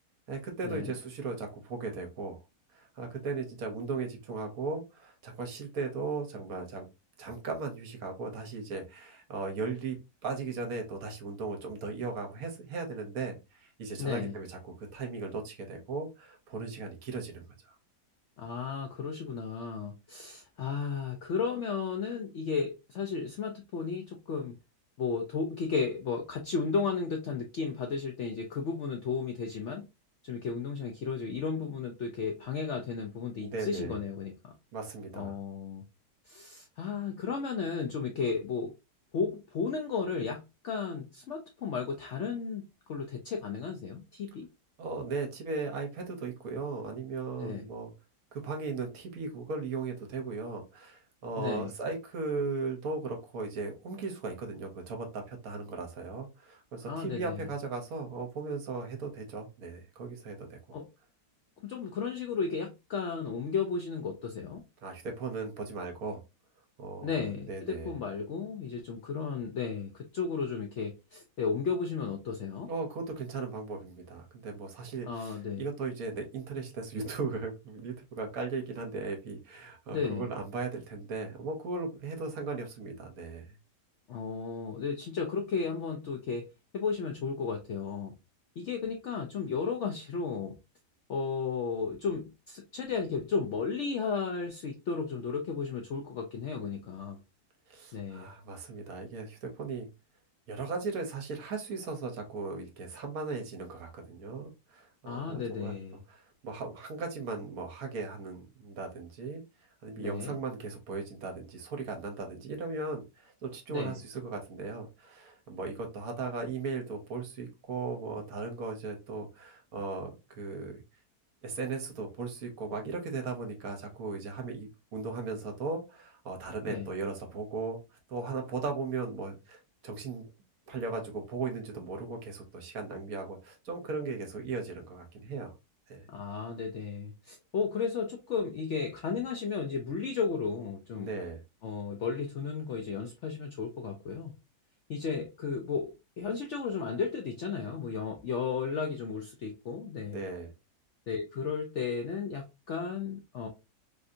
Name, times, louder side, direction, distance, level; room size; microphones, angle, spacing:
voice 1, 0.3-2.4 2.7-6.9 7.2-10.0 10.2-17.8 33.4-34.0 34.7-35.4 44.8-47.9 48.3-60.8 64.8-66.2 66.8-67.9 72.6-83.5 97.7-99.9 100.5-105.8 106.1-109.4 109.8-120.8 121.4-127.8 128.1-130.3 130.7-135.5 135.9-136.1 140.9-141.4 150.1-150.5, right 4 dB, 65° right, 1.2 m, -37 dB
voice 2, 14.0-14.3 18.4-24.6 25.0-29.8 30.2-34.5 35.1-35.9 36.3-38.7 39.1-44.5 47.4-47.7 51.4-51.7 56.9-57.4 60.7-60.9 61.6-64.6 67.0-72.7 75.1-75.6 79.9-80.3 84.1-86.5 86.7-88.2 88.6-90.6 91.1-97.2 97.9-98.3 105.1-106.0 110.0-110.4 113.7-114.0 126.7-126.9 136.1-141.1 141.6-144.3 144.9-150.2 151.1-153.5, left 5 dB, 70° left, 0.7 m, -34 dB
3.5 x 2.6 x 2.5 m
omnidirectional pair, 1.8 m